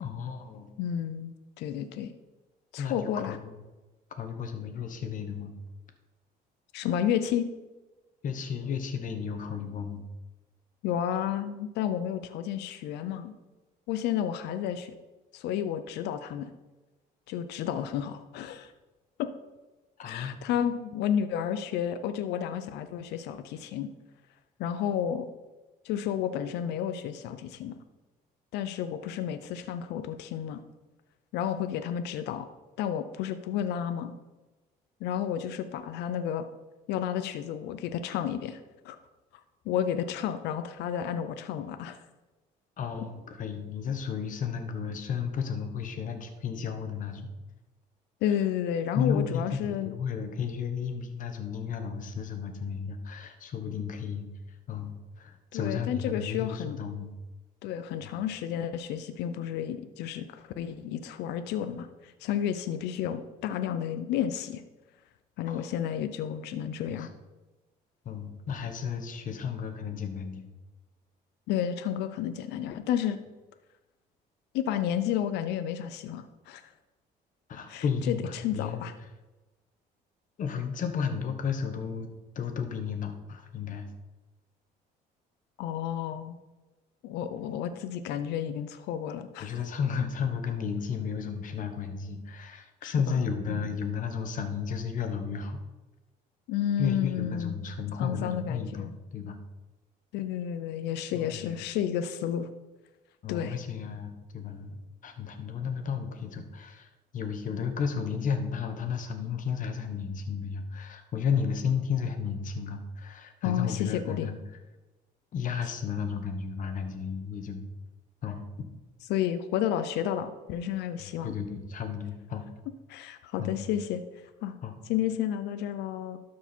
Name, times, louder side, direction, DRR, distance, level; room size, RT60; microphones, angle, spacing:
voice 1, 0.0-0.7 2.8-3.5 4.1-5.6 8.2-10.0 20.0-20.4 42.8-47.3 48.9-54.3 54.7-57.1 65.5-65.7 66.9-67.1 68.0-70.4 77.5-78.8 80.4-83.9 89.4-95.6 96.8-99.4 101.1-101.5 103.2-106.9 107.1-114.4 115.3-117.6 118.2-118.7 121.2-122.5 123.4-123.6 124.6-124.7, left 6 dB, 50° left, 6 dB, 1.2 m, -33 dB
voice 2, 0.8-2.1 2.7-3.4 6.7-7.5 10.8-13.3 13.9-14.9 15.3-16.5 17.3-18.7 19.2-19.3 20.0-23.9 24.6-25.3 25.8-27.8 28.5-30.6 31.3-32.5 32.8-34.1 35.0-36.4 36.9-38.6 38.8-39.0 39.6-42.0 48.2-49.9 55.5-56.8 57.6-64.6 65.4-67.1 71.5-73.2 74.5-76.6 77.7-78.9 85.6-86.4 87.0-89.6 92.8-93.7 96.5-97.6 98.0-98.9 100.1-102.5 103.3-103.6 113.4-114.3 115.6-115.7 119.1-121.3 122.9-124.0 124.4-124.5 124.9-126.2, left 9 dB, 85° left, 10 dB, 0.6 m, -31 dB
12.5 x 4.8 x 4.4 m, 1.1 s
cardioid pair, 110°, 17 cm